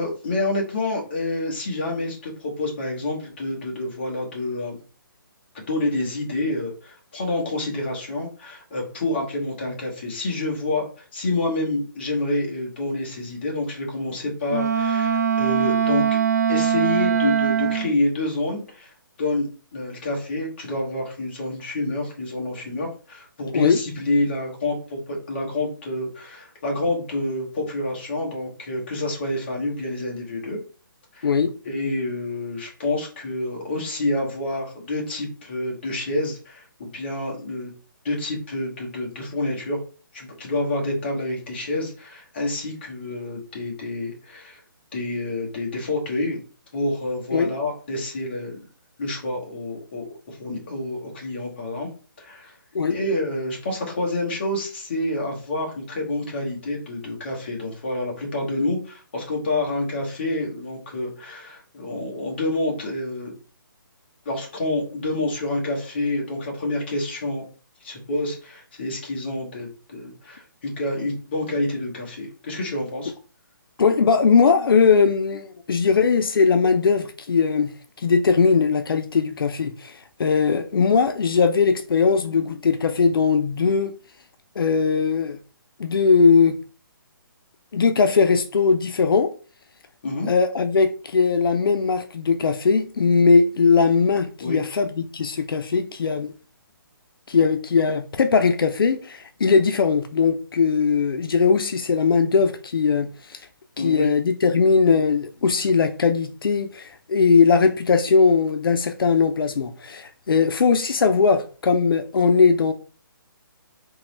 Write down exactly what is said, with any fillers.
Mais honnêtement, euh, si jamais je te propose par exemple de, de, de, voilà, de, euh, donner des idées, euh, prendre en considération euh, pour implémenter un café. Si je vois, si moi-même j'aimerais euh, donner ces idées, donc je vais commencer par euh, donc essayer de, de- de créer deux zones. Dans euh, le café, tu dois avoir une zone fumeur, une zone non fumeur, pour bien Oui, cibler la grande, popu- la grande, euh, la grande euh, population, donc euh, que ce soit les familles ou bien les individus. oui, Et euh, je pense que aussi avoir deux types euh, de chaises ou bien euh, deux types de, de, de fournitures. Tu, tu dois avoir des tables avec des chaises ainsi que euh, des, des, des, euh, des- des fauteuils pour euh, oui, voilà, laisser le, le choix au, au, au fourni- au- au client, pardon. oui, Et euh, je pense que la troisième chose, c'est avoir une très bonne qualité de, de café. Donc voilà, la plupart de nous, lorsqu'on part à un café, donc euh, on, on demande, euh, lorsqu'on demande sur un café, donc la première question qui se pose, c'est est-ce qu'ils ont de- de- une, ca- une bonne qualité de café? Qu'est-ce que tu en penses? oui. Bah, moi, euh, je dirais c'est la main-d'œuvre qui, euh, qui détermine la qualité du café. Euh, moi, j'avais l'expérience de goûter le café dans deux, euh, deux, deux cafés-restos différents. Mhm. Euh, avec euh, la même marque de café, mais la main qui a Oui, fabriqué ce café, qui a, qui a, qui a préparé le café, il est différent. Donc, euh, je dirais aussi c'est la main-d'œuvre qui, euh, qui oui, euh, détermine euh, aussi la qualité et la réputation d'un certain emplacement. Il faut aussi savoir, comme on est dans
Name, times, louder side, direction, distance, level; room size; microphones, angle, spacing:
voice 1, 0.0-4.8 5.5-16.2 16.5-18.9 19.2-30.6 31.1-31.3 31.6-37.7 38.0-39.8 40.1-44.6 44.9-46.4 46.7-48.6 49.0-51.9 52.2-52.5 52.9-63.3 64.2-67.4 67.8-73.1 90.0-90.3 94.4-94.6 103.8-104.1, left 2 dB, 30° left, 1.0 m, -28 dB
Wind instrument woodwind instrument, 14.5-18.0, right 7 dB, 50° right, 0.6 m, -22 dB
voice 2, 73.8-77.7 78.0-83.9 84.6-85.4 85.8-86.6 87.7-89.3 90.3-96.3 97.3-103.4 103.8-112.7, left 5 dB, 80° left, 0.5 m, -19 dB
3.7 x 3.0 x 3.0 m
hypercardioid pair, 175°, 12 cm